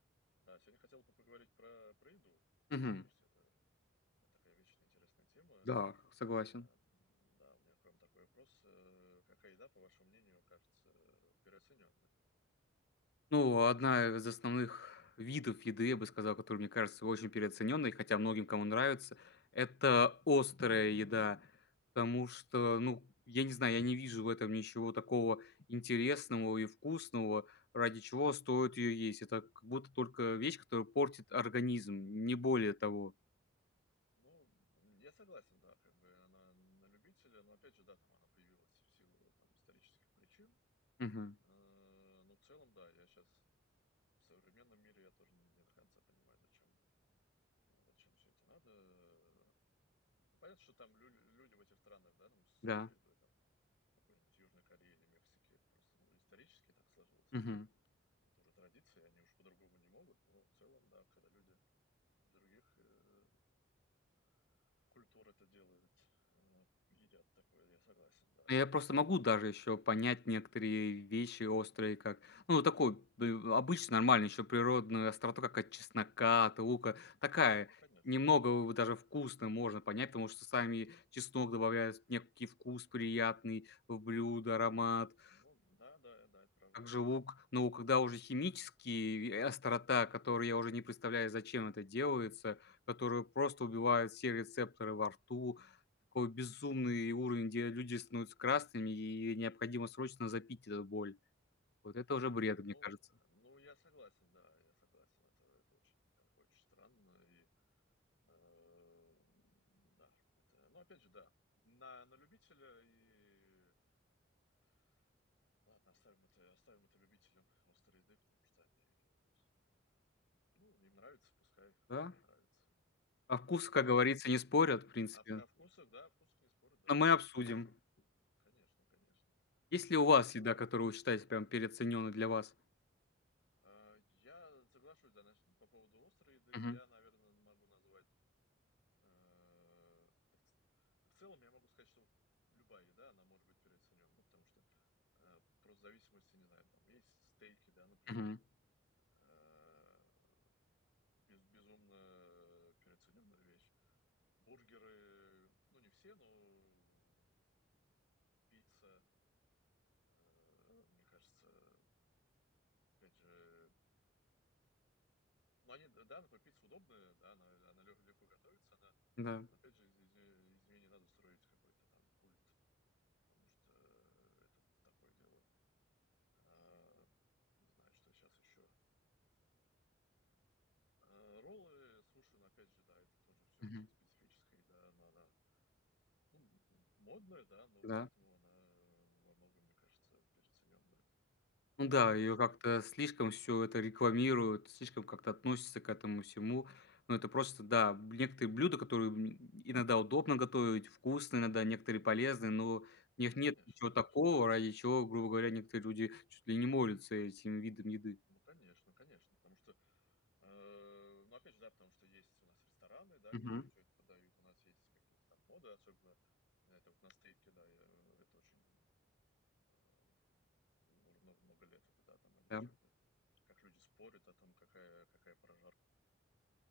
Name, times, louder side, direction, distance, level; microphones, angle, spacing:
voice 1, 0.4-2.4 3.0-3.5 4.3-5.7 6.4-12.1 28.5-29.0 34.2-40.6 41.4-43.4 44.2-46.8 47.7-49.5 50.4-53.3 54.1-57.5 58.2-61.6 62.2-63.3 64.9-68.6 77.6-78.2 85.2-87.2 102.6-107.5 108.2-113.7 115.7-118.2 118.5-119.4 120.5-122.7 125.1-127.2 128.4-129.2 130.3-130.6 133.6-138.1 139.0-140.1 141.1-142.1 142.5-144.8 145.1-148.3 149.1-150.4 151.2-153.7 154.4-157.3 158.5-159.0 160.1-161.8 163.0-163.7 164.0-164.1 165.6-168.9 169.5-172.4 173.3-175.4 176.3-177.1 177.6-178.7 181.0-185.3 186.3-191.0 192.2-192.6 203.2-204.2 208.3-210.1 210.4-214.9 215.3-216.2 216.6-218.8 219.7-220.2 220.9-222.8 223.5-225.7, left 3 dB, 75° left, 5.1 m, -65 dB
voice 2, 2.7-3.0 5.7-5.9 6.2-6.7 13.3-19.1 19.5-21.5 22.0-27.5 27.7-33.1 41.0-41.3 52.6-52.9 57.3-57.7 68.5-77.7 78.1-85.1 86.7-92.6 92.9-95.7 96.1-101.2 101.8-103.0 121.9-122.1 123.3-125.4 126.9-127.7 129.7-132.5 136.5-136.8 148.1-148.4 169.2-169.5 183.6-183.9 187.8-188.1 191.8-196.8 197.1-203.5 203.8-206.2 206.5-208.2 213.4-213.6 222.5-222.7, left 4 dB, 60° left, 0.8 m, -35 dB
head